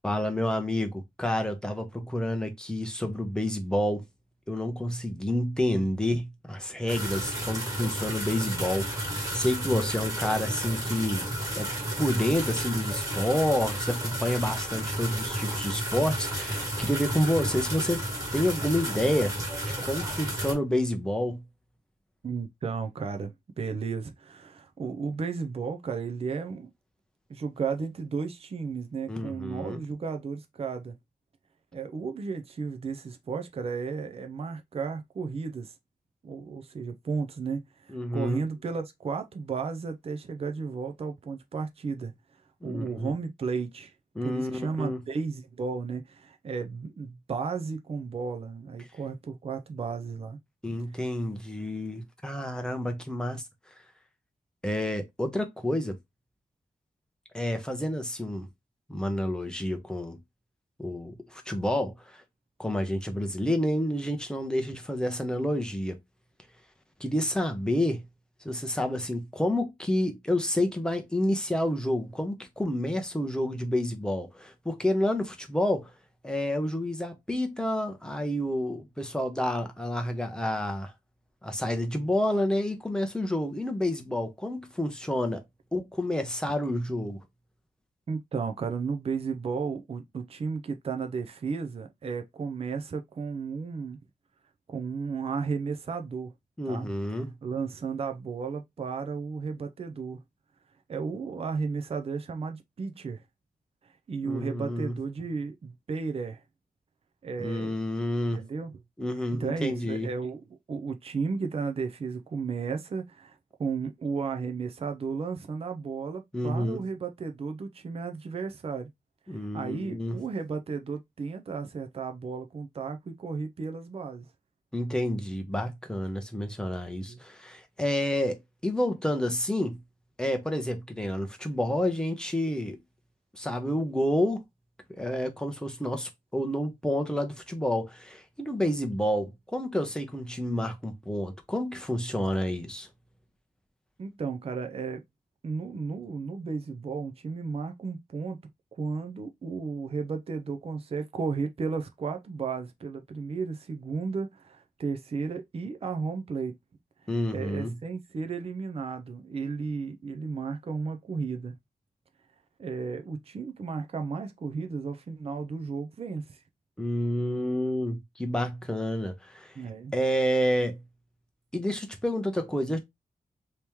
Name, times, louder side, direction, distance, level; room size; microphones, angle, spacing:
voice 1, 0.0-4.0 4.5-11.3 11.6-11.7 12.0-18.0 18.3-19.4 19.6-21.4 29.1-29.8 37.9-38.4 42.6-43.1 44.2-45.0 50.6-53.4 54.6-56.0 57.3-58.5 58.9-60.2 60.8-62.2 62.6-66.0 67.0-68.0 68.4-75.9 76.2-80.9 81.4-85.4 85.7-87.2 96.6-97.3 104.2-104.9 107.4-108.4 109.0-110.1 116.3-116.8 119.3-120.2 124.7-129.8 130.2-132.8 133.3-134.4 135.0-142.9 157.1-157.7 166.8-169.6 169.9-170.8 171.5-172.8, left 1 dB, 5° left, 0.7 m, -29 dB
sound 1, 6.9-20.5, right 1 dB, 25° right, 1.7 m, -32 dB
voice 2, 22.2-26.7 27.3-31.0 31.7-35.7 36.2-42.1 42.6-43.9 44.2-50.4 88.1-94.0 94.7-96.3 96.7-96.9 97.4-100.2 100.9-103.2 104.1-106.4 107.2-107.7 108.3-108.8 109.3-110.4 110.7-118.9 119.3-124.3 127.1-127.2 144.0-145.0 145.4-148.4 148.7-156.5 157.3-161.5 162.6-166.4 169.6-169.9, right 5 dB, 40° right, 0.5 m, -34 dB
2.9 x 2.9 x 3.4 m
wide cardioid pair, 160°, 15 cm